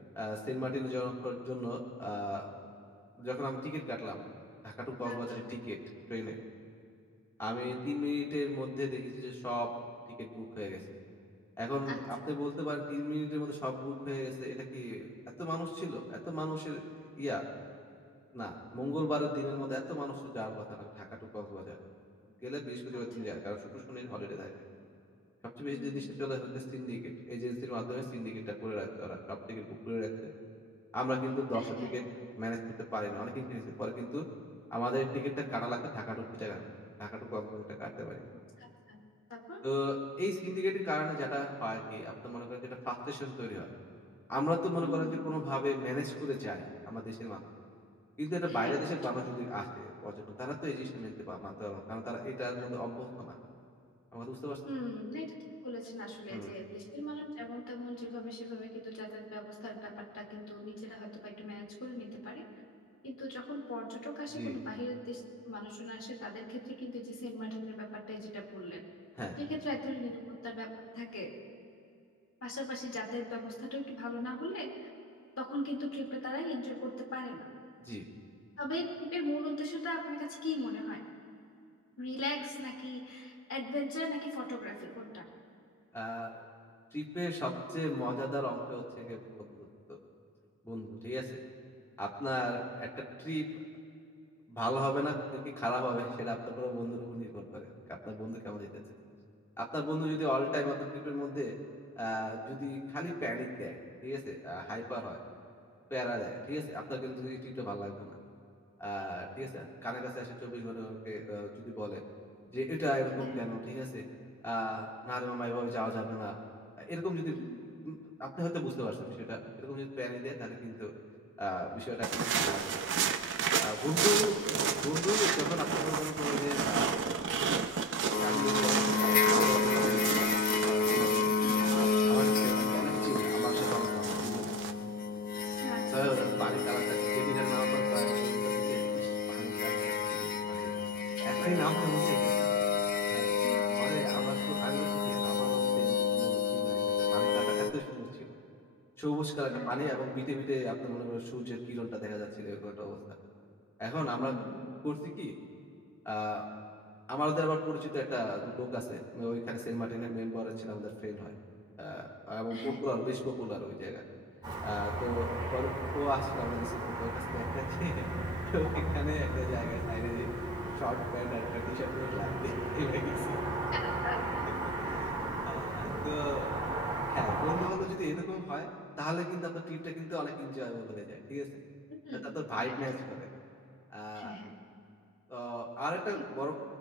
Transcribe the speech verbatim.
আ Saint মার্টিনে যাওয়ার পর জন্য আ যখন আমি টিকেট কাটলাম, ঢাকা টু আচ্ছা। কক্সবাজারের টিকেট ট্রেনে। আমি তিন মিনিটের মধ্যে দেখেছি যে সব টিকেট বুক হয়ে গেছে। এখন আচ্ছা। আপনি বলতে পারেন তিন মিনিটের মধ্যে সব বুক হয়ে গেছে। এটা কি এত মানুষ ছিল? এত মানুষের ইয়া? না। মঙ্গলবারের দিনের মধ্যে এত মানুষ তো যাওয়ার কথা না ঢাকা টু কক্সবাজার। গেলে বৃহস্পতিবার দিন আচ্ছা। যায়। কারণ শুক্র, শনির হলিডে থাকে। সবচেয়ে বেশি হুম। জিনিসটা চলে হচ্ছে সিন্ডিকেট। এজেন্সির মাধ্যমে সিন্ডিকেটটা করে রাখছে ওরা। সব টিকেট বুক করে রাখছে। আমরা কিন্তু দশ টা হ্যাঁ। টিকেট ম্যানেজ করতে পারি না। অনেক হিমশিম হয়েছে। পরে কিন্তু আমাদের টিকেটটা কাটা লাগছে ঢাকা টু চিটাগাং। ঢাকা টু কক্সবাজারটা কাটতে পারিনি। আচ্ছা, আচ্ছা। তারপর? তো এই সিন্ডিকেটের কারণে যেটা হয় কি, আপনার মনে করেন যে একটা ফ্রাস্ট্রেশন তৈরি হয়। আমরা তো মনে করেন হুম। যে কোনভাবে ম্যানেজ করে যাই, আমার দেশের মানুষ। কিন্তু এটা বাইরের হ্যাঁ। দেশের মানুষ যদি আসে পর্যটন, তারা তো এই জিনিসটা মেনতে পা মানতে পারবে না। কারণ তারা এটার মধ্যে অভ্যস্ত না। আমার কথা বুঝতে পারছেন? হুম, না এটা ঠিক বলেছেন আসলে হুম, যে দেশের মানুষ যেমন তেমন যেভাবে সেভাবে কিন্তু যাতায়াত ব্যবস্থার ব্যাপারটা কিন্তু নিজেরা হয়তোবা একটু ম্যানেজ করে নিতে পারে। কিন্তু যখন পর্যটক আসে জি, কোনো বাহিরের দেশ থেকে মানুষজন আসে তাদের ক্ষেত্রে কিন্তু এই যে সেন্ট মার্টিনের ব্যাপারটাই যেটা বললেন। হ্যাঁ, সেক্ষেত্রে এক ধরনের নিরাপত্তার ব্যাপার থাকে। পাশাপাশি যাতায়াত ব্যবস্থাটাও একটু ভালো না হলে তখন কিন্তু ট্রিপটা তারা এনজয় করতে পারে না। জি। তবে ট্রিপের মূল উদ্দেশ্যটা আপনার কাছে কি মনে হয়? রিল্যাক্স নাকি অ্যাডভেঞ্চার নাকি ফটোগ্রাফি কোনটা? আ ট্রিপের সবচেয়ে মজাদার অংশ হচ্ছে গিয়ে বন্ধুত্ব। বন্ধু, ঠিক আছে? আপনার একটা ট্রিপ ভালো হবে না কি খারাপ হবে সেটা আপনার পুরো বন্ধুর উপর নির্ভর করে। আপনার বন্ধু কেমন দিতেছে। আপনার বন্ধু যদি অল টাইম আপনার ট্রিপের মধ্যে আ যদি খালি প্যানিক দেয়, ঠিক আছে? আ হাইপার হয়, প্যারা দেয়, ঠিক আছে? আপনার কিন্তু এই ট্রিপটা ভাল লাগবে না। আ ঠিক আছে? কানের কাছে এসে চব্বিশ ঘন্টা ওকে আ যদি বলে যে, "এটা এরকম হ্যাঁ। কেন?" ঠিক আছে? আ "না রে মামা এভাবে যাওয়া যাবে না।" আ এরকম যদি হুম, উম আপনি হয়তো বুঝতে পারছেন বিষয়টা। এরকম যদি প্যানিক দেয় তাহলে কিন্তু আ বিষয়টা কিন্তু ভালো লাগবে না। আ বন্ধু বন্ধু যখন আপনি মনে করেন কোন যে আ গাড়ি নিয়ে চলে, ভালো আছে সমস্যা নাই। আ ঠিক আছে। আমার কাছে অনেক চিল, আমার সাথে অনেক মজা। ঠিক আছে? আচ্ছা, আচ্ছা। আ পানির কালারটা যেদিকে নামার পর সমুদ্র থেকে ইস! পানির কালারটা কি মানে এখনই নামতে মন চাইতেছে। হ্যাঁ? পরে আমার তো আমি বলছি কি আমারও সেম অনুভূতি হইতেছে। পানির কালারটা এত সুন্দর ছিল। সবুজ কালার একটা পানি আচ্ছা। এবং বিটে, বিটে আপনার মনে করেন সূর্যের কিরণটা দেখা যাচ্ছিল এরকম একটা অবস্থা। এখন আমরা হুম, করছি কি আ আমাদের আবার পরিচিত একটা লোক আছে। ওইখানে সেন্ট মার্টিনের মেম্বারের ছেলে আমাদের ফ্রেন্ড হয়। আ এবং হ্যাঁ। পপুলার বেশ পপুলার ওই জায়গায়। আ তো পরে ও আসছিল আমরা রিসিভ করতে। ওর কাছ থেকে একটা দিয়ে ওইখানে একটা জায়গায় সাইডে শর্ট প্যান্ট আর একটা টি-শার্ট পরে লাইন দিয়ে নেমে গেছি। আ তো হ্যাঁ, বন্ধু-বান্ধব যদি এরকম হয় তাহলে কিন্তু আপনার ট্রিপটা কিন্তু অনেক এনজয়েবল হয়ে যায়। ঠিক আছে? হুম, যাতে আপনার ভাইব ম্যাচ একদম। করে। আ হ্যাঁ, হ্যাঁ। তো আরেকটা ঠিক বড়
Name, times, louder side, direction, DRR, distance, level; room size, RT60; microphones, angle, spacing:
voice 1, 0.1-2.5 3.2-4.2 4.6-5.8 6.1-6.4 7.4-9.7 10.2-10.8 11.6-15.1 15.4-16.9 17.2-17.4 18.3-21.0 21.3-21.8 22.4-24.5 25.6-27.0 27.3-30.1 30.9-32.0 32.4-32.6 32.9-34.3 34.7-36.6 37.0-38.2 39.6-43.7 44.3-47.5 48.2-53.4 54.1-54.6 56.3-56.5 64.3-64.6 69.2-69.4 77.8-78.0 85.9-86.5 86.9-90.0 90.6-91.3 92.0-92.9 93.2-93.5 94.5-98.7 99.6-101.5 102.0-103.8 104.0-105.2 105.9-108.1 108.8-112.0 112.5-114.0 114.4-116.3 116.8-117.4 117.9-120.9 121.4-122.8 123.6-127.0 128.2-130.3 130.6-131.3 132.1-134.6 135.9-139.8 140.1-140.7 141.2-142.3 143.1-143.3 143.8-146.8 147.1-148.1 149.0-153.0 153.8-154.3 154.8-155.3 156.1-156.5 157.1-161.3 161.8-164.0 164.6-168.1 168.4-170.3 170.7-173.3 174.8-175.2 175.5-176.5 177.1-178.7 179.0-181.5 182.2-183.3 183.9-184.3 185.3-186.5, left 1 dB, 10° left, -2 dB, 2.1 m, -36 dB
voice 2, 5.0-5.5 11.9-12.0 18.8-18.9 22.9-23.3 25.7-26.1 31.5-31.9 38.6-39.0 39.3-39.6 44.8-45.2 48.5-48.7 54.6-55.3 55.6-62.4 63.0-68.8 69.4-71.3 72.4-74.9 75.4-77.4 78.6-81.0 82.0-85.2 113.1-113.3 117.4-117.6 131.3-131.7 135.6-136.0 141.0-141.5 143.4-143.7 149.5-149.9 154.2-154.6 162.5-162.8 169.3-169.4 173.7-174.5 181.9-182.3 182.6-182.9 184.1-184.5 186.1-186.2, left 1 dB, 65° left, 0 dB, 2.8 m, -40 dB
footsteps boots crunchy snow nice, 122.0-134.7, right 6 dB, 55° right, 0.7 m, -32 dB
sound 1, 128.1-147.7, left 5 dB, 40° left, 0.6 m, -30 dB
Car passing by / Traffic noise roadway noise, 164.4-177.7, right 1 dB, 20° right, 2.5 m, -35 dB
26.5 x 21.5 x 2.6 m, 2.4 s
head